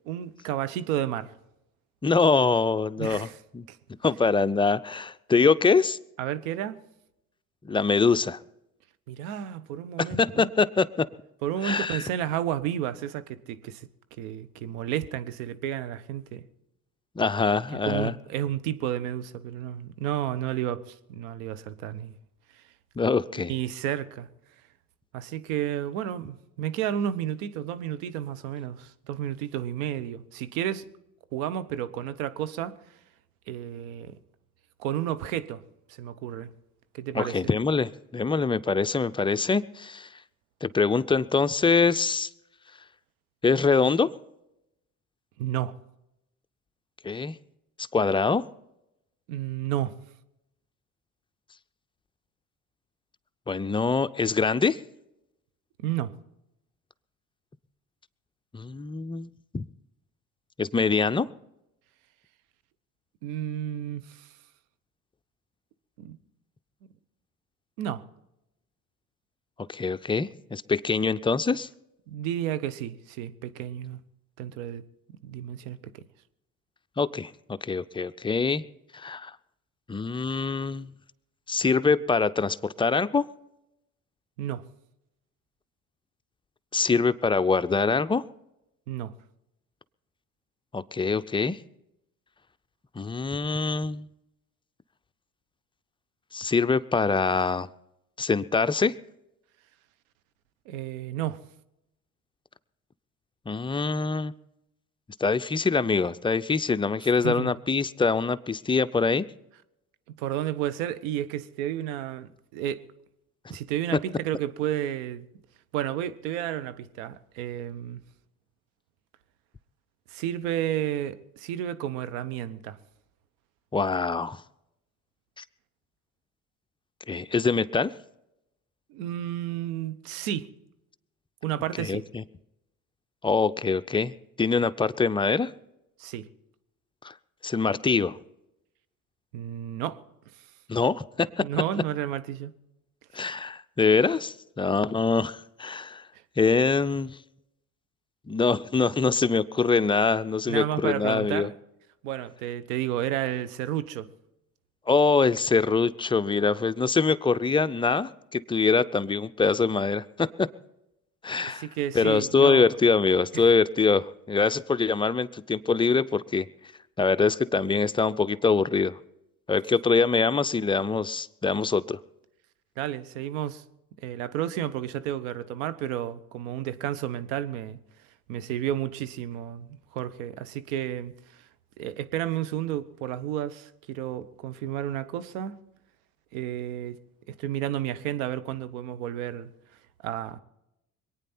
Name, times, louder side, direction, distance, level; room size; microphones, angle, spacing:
voice 1, 0.1-1.3 3.0-3.4 3.7-3.8 6.2-6.8 9.1-10.5 11.4-13.9 14.2-16.4 17.9-22.1 23.5-24.3 25.1-30.8 31.3-32.8 33.5-34.2 34.8-35.6 36.0-36.5 36.9-37.4 45.4-45.7 49.3-50.0 55.8-56.1 63.2-64.3 66.0-66.2 67.8-68.0 72.1-74.0 74.4-74.8 75.2-75.8 84.4-84.6 88.9-89.1 100.7-101.5 107.2-107.5 110.1-112.9 113.5-115.3 115.7-118.0 120.1-122.8 128.9-130.5 131.4-132.0 136.0-136.2 139.3-140.0 141.4-142.5 150.5-151.5 152.0-154.1 161.4-162.7 163.3-163.5 172.8-173.6 174.0-177.8 178.3-181.1 181.8-185.6 186.3-187.0 187.3-189.5 190.0-190.4, right 11 dB, 65° right, 1.1 m, -31 dB
voice 2, 2.0-3.3 3.5-3.6 4.0-6.0 7.7-8.4 10.0-11.1 11.6-12.0 17.2-18.1 23.0-23.5 37.1-40.1 40.6-42.3 43.4-44.1 47.0-47.4 47.9-48.4 53.5-54.8 58.5-59.7 60.6-61.3 69.7-71.7 77.0-77.3 77.6-78.6 78.9-79.3 79.9-80.9 81.5-83.3 86.7-88.2 90.7-91.6 93.0-94.1 96.3-97.7 98.2-98.9 103.5-104.3 105.2-109.3 123.7-124.4 125.4-125.5 127.1-127.9 131.8-132.2 133.2-134.1 134.4-135.5 137.0-137.1 137.4-138.2 140.7-141.4 143.1-146.1 146.4-147.1 148.3-151.5 154.9-160.5 161.2-161.7 161.9-166.5 167.0-169.0 169.5-172.0, left 4 dB, 10° left, 0.5 m, -24 dB
26.0 x 9.3 x 4.3 m
figure-of-eight pair, 60°, 43 cm